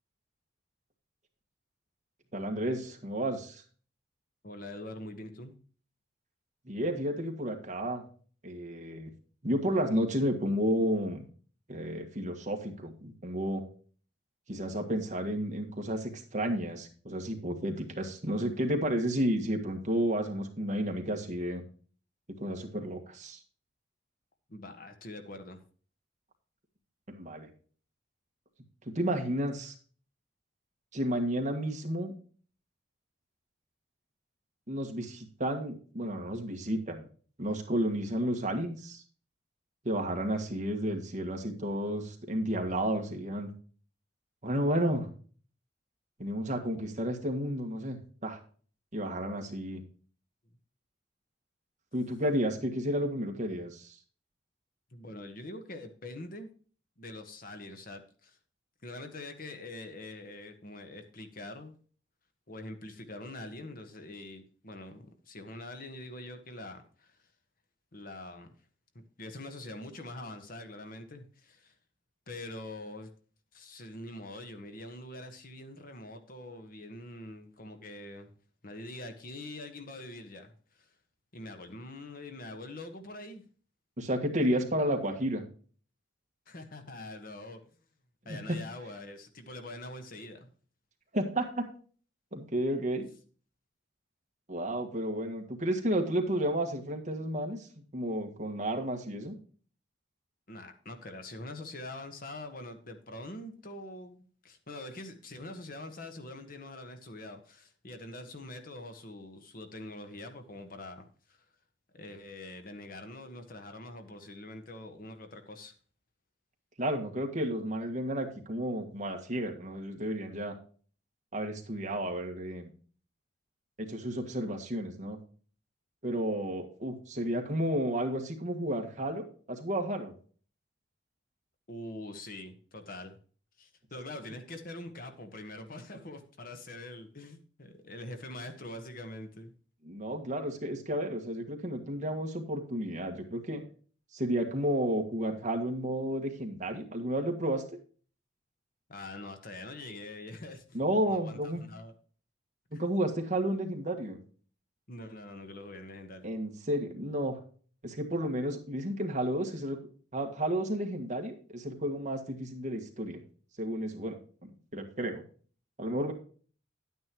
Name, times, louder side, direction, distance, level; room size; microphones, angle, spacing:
voice 1, 2.3-3.6 6.6-8.0 8.4-9.1 9.4-11.2 11.7-13.6 14.5-21.6 22.4-23.4 27.1-27.5 28.8-29.7 30.9-32.1 34.7-37.1 37.4-39.0 39.8-43.5 44.4-45.1 46.2-48.4 48.9-49.8 51.9-54.0 84.0-85.4 88.3-88.4 91.1-91.7 92.3-93.1 94.5-99.4 116.8-120.5 121.3-122.7 123.8-125.2 126.0-130.1 139.8-143.6 144.1-147.8 150.7-151.6 152.7-154.2 156.2-157.4 157.8-159.8 160.1-163.2 163.6-164.2 164.4-165.2 165.8-166.1, equal, 40° right, 1.7 m, -32 dB
voice 2, 4.4-5.5 24.5-25.6 54.9-56.5 57.0-58.4 58.8-61.8 62.5-67.2 67.9-68.5 68.9-71.7 72.3-73.1 73.5-78.3 78.6-80.9 81.3-83.4 86.5-87.8 88.2-90.5 100.5-111.4 111.9-115.7 131.7-133.2 133.6-139.5 148.9-150.8 151.1-151.4 151.7-151.9 152.7-152.8 154.9-156.3, left 1 dB, 50° left, 1.3 m, -44 dB
10.5 x 9.3 x 3.0 m
head